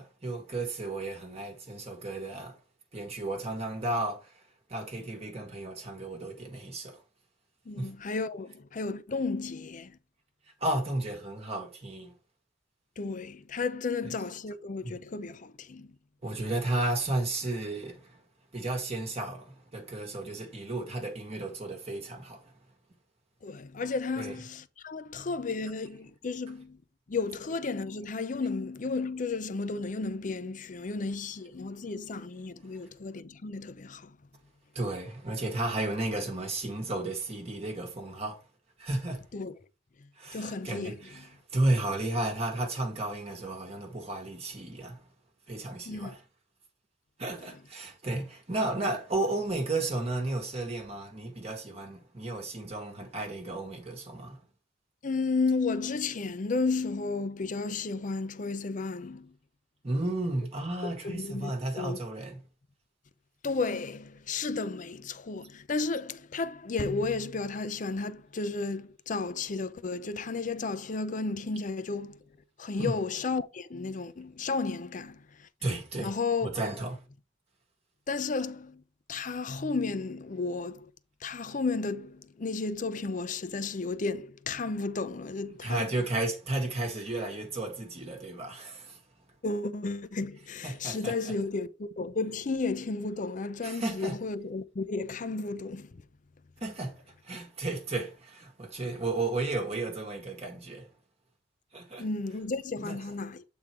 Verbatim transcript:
就歌词我也很爱整首歌的编曲，我常常到到 K T V 跟朋友唱歌，我都会点那一首。嗯，还有还有冻结，哦，冻结很好听，对，他真的早期的歌我觉得特别好听。我觉得他算是比较纤小的歌手，就是一路他的音乐都做得非常好。对，而且他对，他特别就是有特点的是，他又能又就是什么都能，又能编曲，然后又能写，然后自己嗓音也特别有特点，唱的特别好。对，而且他还有那个什么行走的 C D 这个封号，对，就很感觉厉害。对，好厉害。他他唱高音的时候好像都不花力气一样，非常喜欢。嗯，对，那那欧欧美歌手呢？你有涉猎吗？你比较喜欢，你有心中很爱的一个欧美歌手吗？嗯，我之前的时候比较喜欢 Troye Sivan。嗯啊，Troye Sivan，他是澳洲人。对，是的，没错。但是他也，我也是比较他喜欢他，就是早期的歌，就他那些早期的歌，你听起来就很嗯，有少年的那种少年感。对对，然后，我赞同。但是他后面我他后面的那些作品，我实在是有点看不懂了。就他他就开始他就开始越来越做自己了，对吧？实在是有点不懂，就听也听不懂，然后专辑或者什么也看不懂。对对，我觉得我我我也有我也有这么一个感觉。嗯，你最喜欢他哪一个？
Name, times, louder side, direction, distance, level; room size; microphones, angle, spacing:
voice 1, 0.0-2.6 2.9-4.4 4.7-7.0 7.8-7.9 10.5-12.1 14.8-15.0 16.2-18.2 18.5-22.5 24.2-24.4 34.7-38.4 38.8-39.3 40.2-45.0 45.5-46.2 47.2-54.4 59.8-62.4 72.8-73.0 75.6-76.1 76.4-77.0 85.6-89.0 90.6-91.3 93.6-94.2 96.6-100.9 101.7-102.1 102.8-103.0, right 2 dB, 35° right, 1.1 m, -33 dB
voice 2, 7.7-10.0 13.0-16.0 23.4-26.8 27.1-34.1 39.3-39.6 40.3-41.0 45.9-46.2 55.0-59.3 60.8-62.0 63.4-75.5 76.0-76.5 78.1-78.8 79.1-80.9 81.2-85.9 89.4-96.0 102.0-103.4, left 3 dB, 45° left, 0.5 m, -33 dB
8.0 x 3.7 x 4.3 m
head